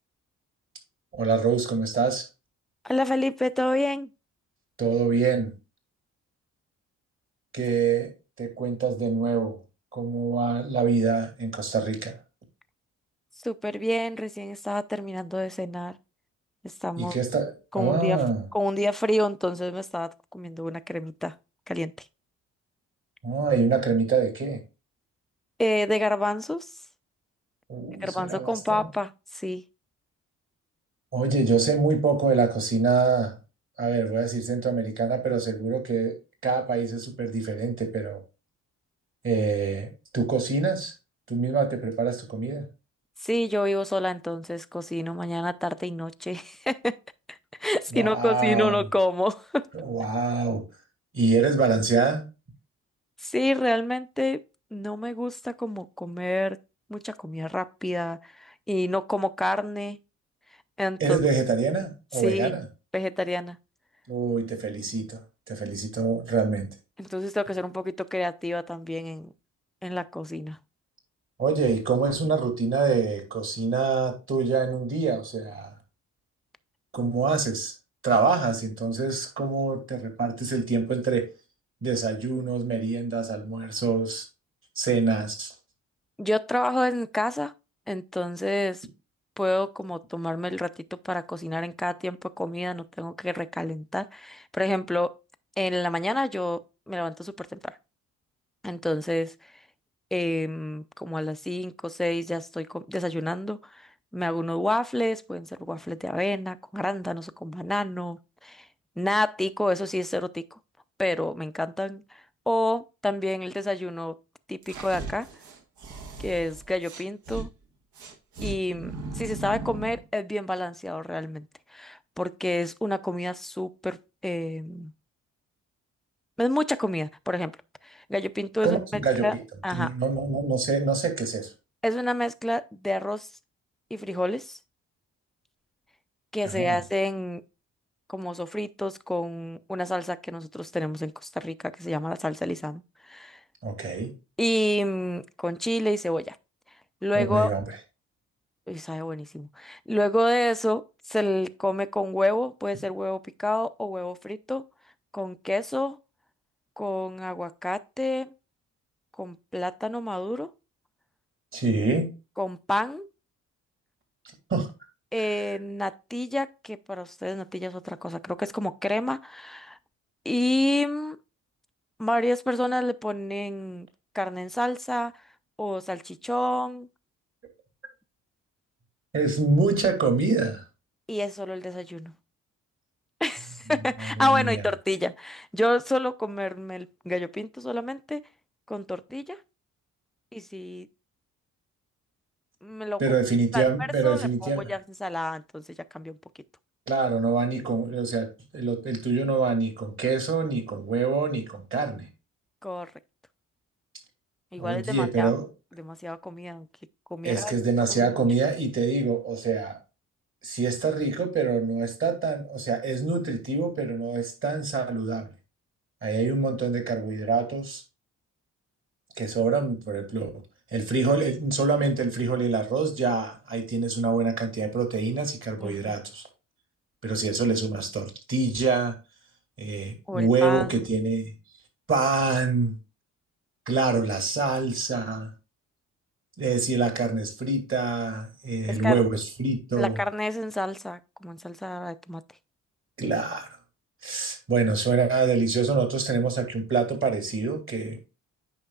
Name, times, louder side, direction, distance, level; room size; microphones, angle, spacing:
voice 1, 1.2-2.2 4.8-5.5 7.5-8.1 8.4-9.6 9.9-12.1 17.0-18.4 23.2-24.6 27.7-28.9 31.1-33.4 33.8-36.2 36.4-38.2 39.2-40.9 41.3-42.6 47.9-48.8 49.7-50.6 51.1-52.2 61.0-62.6 64.1-65.2 65.5-66.7 71.4-75.7 76.9-77.7 78.0-81.3 81.8-84.2 84.8-85.5 128.6-129.4 129.7-131.5 136.4-136.8 143.6-144.1 147.1-147.6 161.5-162.1 164.5-164.7 179.1-180.6 184.0-184.6 193.0-194.7 196.9-198.3 198.5-202.1 204.6-205.5 207.2-209.8 210.4-215.3 216.0-217.8 219.2-220.3 220.7-226.2 227.0-228.9 229.6-231.3 231.9-232.8 233.7-235.3 236.4-240.0 243.0-243.5 244.0-248.0, right 4 dB, 45° right, 2.5 m, -25 dB
voice 2, 2.8-4.1 13.4-16.0 16.6-17.2 17.7-18.2 18.5-21.3 21.7-21.9 25.6-26.7 28.0-29.6 43.2-47.0 47.3-49.6 53.2-54.4 54.7-56.6 56.9-60.0 60.8-61.2 62.2-62.6 62.9-63.6 67.0-69.3 69.8-70.6 86.2-87.5 87.9-88.9 89.4-95.1 95.6-96.6 96.9-97.8 98.6-99.3 100.1-108.7 109.0-110.6 111.0-114.1 114.5-115.3 116.2-117.5 118.4-121.5 121.7-124.0 124.2-124.9 126.4-127.5 127.8-129.4 129.6-129.9 131.8-133.3 133.9-134.6 136.3-137.4 138.1-143.4 144.4-146.4 147.0-147.5 148.7-150.8 151.1-154.6 155.1-156.0 156.8-158.3 159.2-160.5 162.4-163.1 165.1-169.8 170.3-171.2 172.0-173.9 174.1-175.1 175.6-176.9 181.1-182.1 183.2-188.2 188.7-189.4 190.3-190.9 192.6-193.0 193.5-195.6 195.9-196.2 202.6-202.9 204.5-205.3 205.8-206.7 207.1-207.5 207.8-208.2 225.6-226.0 230.1-230.9 238.7-239.0 239.8-242.2, left 1 dB, ahead, 0.4 m, -29 dB
sound 1, 114.6-117.5 117.9-120.0, right 3 dB, 75° right, 1.4 m, -37 dB
8.7 x 5.6 x 2.3 m
cardioid pair, 90°, 30 cm